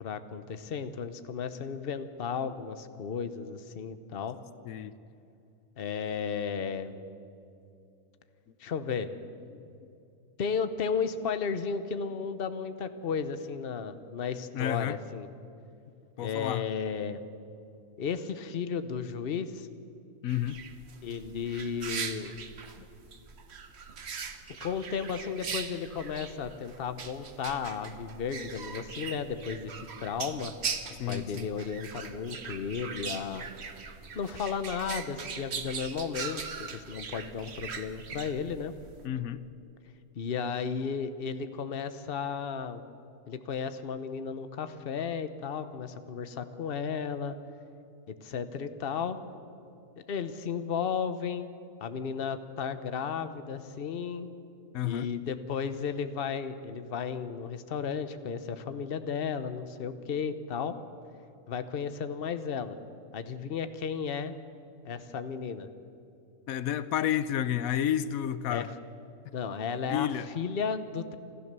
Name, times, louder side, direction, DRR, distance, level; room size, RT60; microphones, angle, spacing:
voice 1, 0.0-4.4 5.8-6.9 8.6-9.1 10.4-15.3 16.2-17.2 18.0-19.7 21.0-22.3 24.6-30.5 31.1-33.4 34.1-38.7 40.2-42.8 43.3-47.3 48.1-49.2 50.1-51.5 51.8-54.3 54.8-60.7 61.5-62.8 63.1-64.3 64.8-65.7 68.5-68.7 69.3-70.1 70.3-71.2, left 6 dB, 50° left, 11 dB, 1.1 m, -34 dB
voice 2, 14.5-15.0 16.2-16.7 20.2-20.6 22.8-22.9 31.0-31.5 39.0-39.4 54.7-55.1 66.5-68.7 69.9-70.3, left 11 dB, 85° left, 14 dB, 1.1 m, -30 dB
sound 1, 20.3-39.1, right 6 dB, 55° right, 1.3 m, -40 dB
27.0 x 14.0 x 6.8 m, 2.7 s
omnidirectional pair, 1.4 m